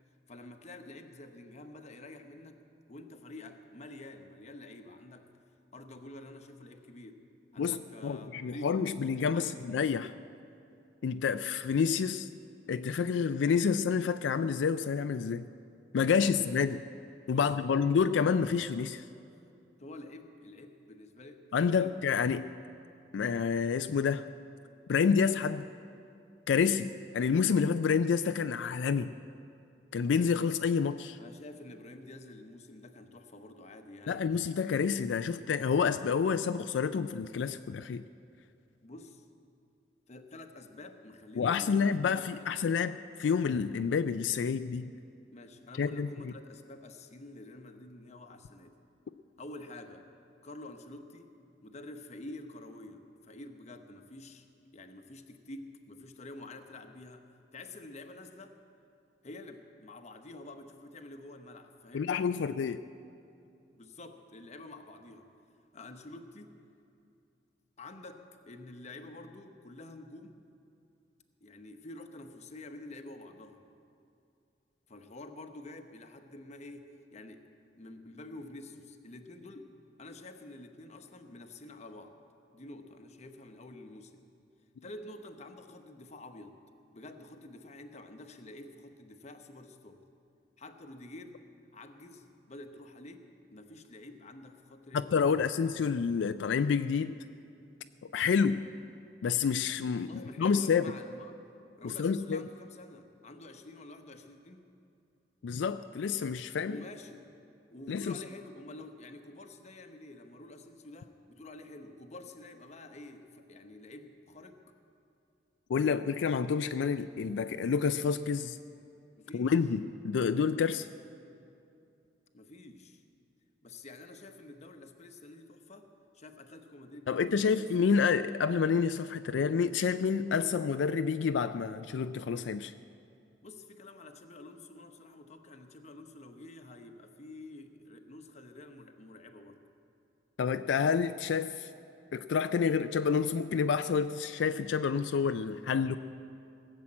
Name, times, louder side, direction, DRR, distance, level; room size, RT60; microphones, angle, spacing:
voice 1, 0.3-2.6 2.9-5.3 5.7-7.2 7.5-8.9 9.3-9.6 16.0-16.4 17.3-18.1 19.8-21.9 31.2-34.7 38.8-39.3 40.1-42.6 45.3-48.7 49.4-50.1 50.4-51.3 51.6-54.5 54.7-58.6 59.2-62.1 63.7-65.3 65.7-66.6 67.8-70.4 71.4-73.6 74.9-77.5 77.7-82.2 82.5-84.2 84.8-86.6 86.9-90.0 90.6-91.4 91.7-95.4 99.9-101.4 101.8-104.6 106.7-107.3 107.7-114.6 119.2-119.5 122.3-123.0 123.6-127.7 133.4-139.6, left 2 dB, 40° left, 6 dB, 0.9 m, -48 dB
voice 2, 8.0-10.1 11.0-12.3 12.7-15.5 15.9-16.8 17.3-19.0 21.5-22.5 23.1-24.3 24.9-25.7 26.5-26.9 27.1-29.1 29.9-31.2 34.1-38.0 41.4-44.9 45.8-46.1 61.9-62.8 95.1-97.1 98.1-98.6 99.2-100.1 100.4-100.9 102.0-102.4 105.4-106.8 107.9-108.1 115.7-118.6 119.3-120.9 127.1-132.7 140.4-141.7 142.1-146.0, left 6 dB, 80° left, 10 dB, 0.4 m, -28 dB
18.5 x 7.3 x 8.5 m, 2.6 s
head